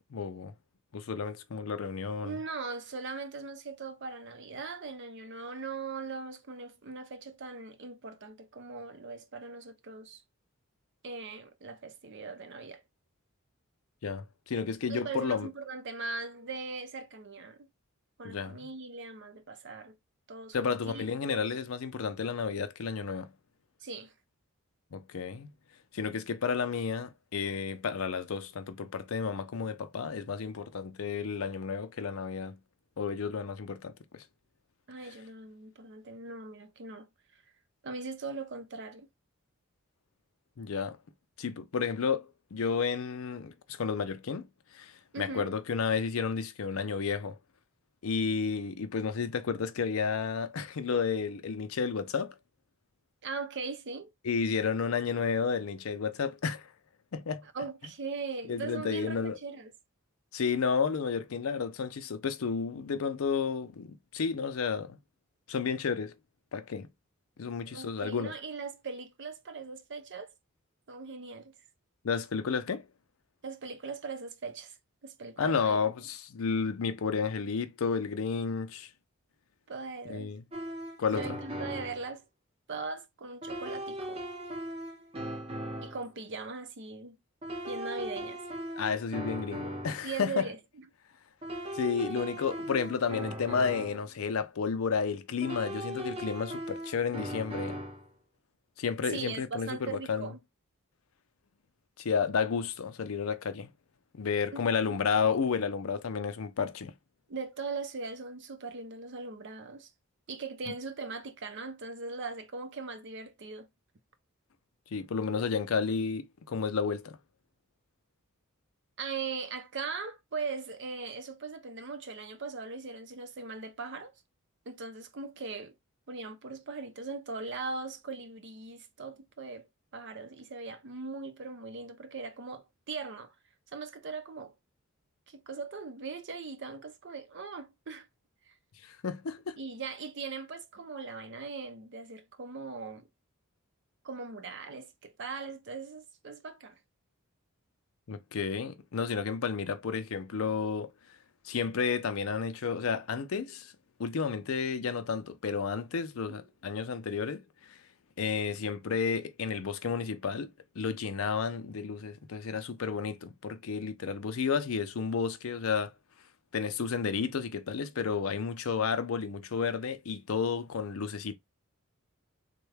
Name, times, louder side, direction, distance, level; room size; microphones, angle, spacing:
voice 1, 0.1-0.5 0.9-2.4 14.0-15.5 18.2-18.7 20.5-23.3 24.9-25.5 25.9-32.6 33.0-34.2 40.6-41.0 41.4-44.5 44.7-47.4 48.0-52.3 54.2-56.7 57.1-57.5 58.5-59.4 60.3-65.0 65.5-66.2 66.5-66.9 67.4-68.4 72.0-72.9 75.4-78.9 80.1-80.4 81.0-81.2 88.7-90.5 91.7-97.8 98.8-100.3 102.0-103.7 104.1-106.9 114.9-117.2 138.8-139.6 148.1-150.9 151.4-153.7 154.0-157.8 158.2-160.5 160.8-165.9 166.5-171.3, left 5 dB, 70° left, 0.5 m, -32 dB
voice 2, 2.2-10.2 11.0-12.8 14.9-17.7 18.2-19.9 20.3-21.5 23.8-24.1 34.9-37.4 37.8-39.1 45.1-45.5 53.2-54.1 57.5-59.7 67.7-70.3 70.9-71.5 73.4-74.8 75.0-75.8 79.7-80.3 81.1-82.2 82.7-84.2 85.8-87.2 87.7-88.4 90.0-90.6 99.1-100.4 104.5-104.6 104.9-105.0 107.3-109.9 110.3-113.7 119.0-124.1 124.7-125.7 126.1-129.7 129.9-133.3 133.7-134.5 135.3-138.1 138.5-138.6 139.6-143.1 144.0-146.8, right 4 dB, 55° right, 0.6 m, -40 dB
sound 1, 80.5-82.1 83.4-86.1 87.4-90.1 91.4-94.1 95.4-98.1, equal, 25° right, 0.8 m, -39 dB
3.6 x 2.2 x 3.2 m
head